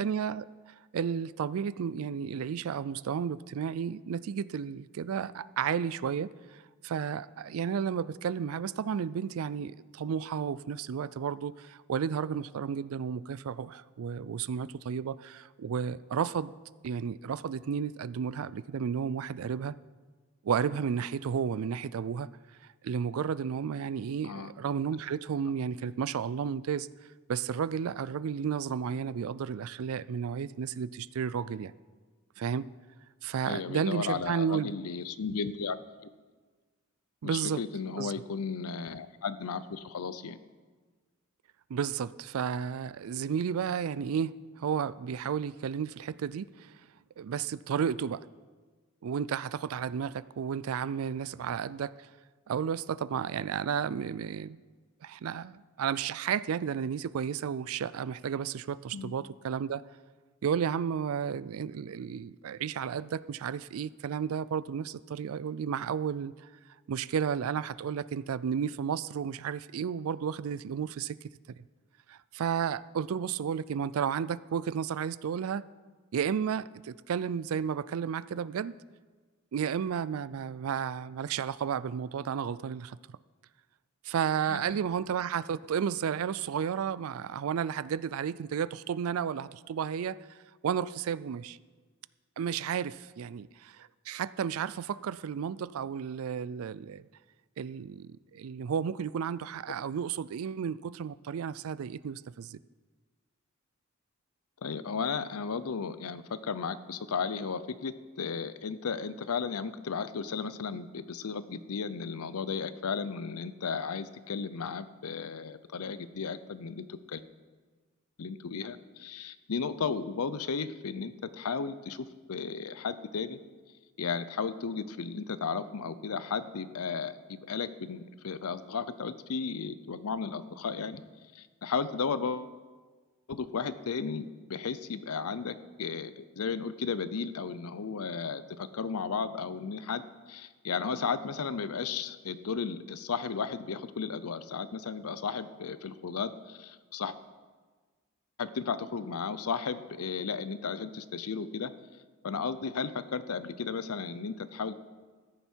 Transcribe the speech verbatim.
التانية الطبيعة م يعني العيشة أو مستواهم الاجتماعي نتيجة ال كده عالي شوية، ف يعني أنا لمّا باتكلّم معاها بس طبعًا البنت يعني طموحة وفي نفس الوقت برضه والدها راجل محترم جدًا ومكافح وح و وسُمعته طيبة، ورفض يعني رفض اتنين اتقدّموا لها قبل كده منّهم واحد قريبها، وقريبها من ناحيته هو من ناحية أبوها، لمجرّد إن هم يعني إيه، آه، رغم إنّهم حالتهم يعني كانت ما شاء الله ممتاز، بس الراجل لأ، الراجل ليه نظرة معيّنة بيقدّر الأخلاق من نوعية الناس اللي بتشتري الراجل يعني، فاهم؟ أيوه فده اللي بيدوّر على مشجّعني وال راجل يصون بنته يعني مش فكرة بالضبط، إن هو بالضبط. يكون حد معاه فلوس وخلاص يعني. بالضبط، فزميلي بقى يعني إيه، هو بيحاول يكلّمني في الحتّة دي، بس بطريقته بقى، وأنت هتاخد على دماغك، وأنت يا عم ناسب على قدّك، أقول له: "يا اسطى طب ما يعني أنا م م إحنا أنا مش شحات يعني، ده أنا دنيتي كويسة والشقة محتاجة بس شوية تشطيبات والكلام ده." يقول لي: "يا عم ال ال عيش على قدّك." مش عارف إيه، الكلام ده برضه بنفس الطريقة، يقول لي: "مع أول مشكلة والّا قلم هتقول لك أنت ابن مين في مصر." ومش عارف إيه، وبرضه واخد الأمور في سكة التريقة. فقُلت له: "بُص باقول لك إيه، ما هو أنت لو عندك وجهة نظر عايز تقولها، يا إمّا تتكلّم زي ما باتكلّم معاك كده بجد، يا إمّا ما ما ما ما لكش علاقة بقى بالموضوع ده، أنا غلطان اللي خدت رأيك." فقال لي: "ما هو أنت بقى هتتقمص زي العيال الصغيّرة، ما هو أنا اللي هاتجدد عليك، أنت جاي تخطبني أنا والّا هتخطبها هي؟" وأنا رُحت سايبه وماشي. مش عارف، يعني حتى مش عارف أفكّر في المنطق أو ال ال ال ال اللي هو ممكن يكون عنده حق أو يقصد إيه من كتر ما الطريقة نفسها ضايقتني واستفزتني. طيب هو أنا أنا برضه يعني بافكّر معاك بصوت عالي، هو فكرة آآ أنت أنت فعلًا يعني ممكن تبعت له رسالة مثلًا ب بصيغة جدية إن الموضوع ضايقك فعلًا، وإن أنت عايز تتكلّم معاه ب بطريقة جدية أكتر من اللي أنتم اتكلّمتوا بيها، دي نقطة، وبرضه شايف إن أنت تحاول تشوف آه، حد تاني، يعني تحاول توجد في اللي أنت تعرفهم أو كده حد يبقى يبقى لك بن في في أصدقائك، أنت قُلت في مجموعة من الأصدقاء يعني، تحاول تدوّر برضه في واحد تاني بحيث يبقى عندك آآ زي ما نقول كده بديل، أو إن هو تفكّروا مع بعض، أو إن حد يعني هو ساعات مثلًا ما يبقاش الدور ال الصاحب الواحد بياخد كل الأدوار، ساعات مثلًا يبقى صاحب في الخروجات، وصاحب تنفع تخرج معاه، وصاحب آآ لأ، إن أنت عشان تستشيره وكده. فأنا قصدي هل فكّرت قبل كده مثلًا إن أنت تحاول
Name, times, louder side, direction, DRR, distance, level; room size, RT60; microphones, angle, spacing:
voice 1, 0.0-16.5 16.8-19.8 20.4-22.3 22.8-26.9 27.3-31.7 32.4-32.7 33.2-34.8 37.2-37.6 38.0-38.1 41.7-46.8 47.2-48.3 49.0-52.1 52.5-54.6 55.0-59.9 60.4-66.5 66.9-71.2 72.1-75.7 76.1-78.8 79.5-83.0 84.0-90.4 90.6-91.6 92.4-97.0 97.6-102.6, right 7 dB, 70° right, 18 dB, 0.4 m, -32 dB
voice 2, 33.4-35.8 37.2-40.4 58.9-59.1 84.5-84.7 104.6-117.2 118.2-123.4 124.0-131.0 131.3-132.5 133.3-147.1 148.4-151.7 152.2-154.7, left 5 dB, 85° left, 14 dB, 0.6 m, -34 dB
14.0 x 10.5 x 4.5 m, 1.4 s
head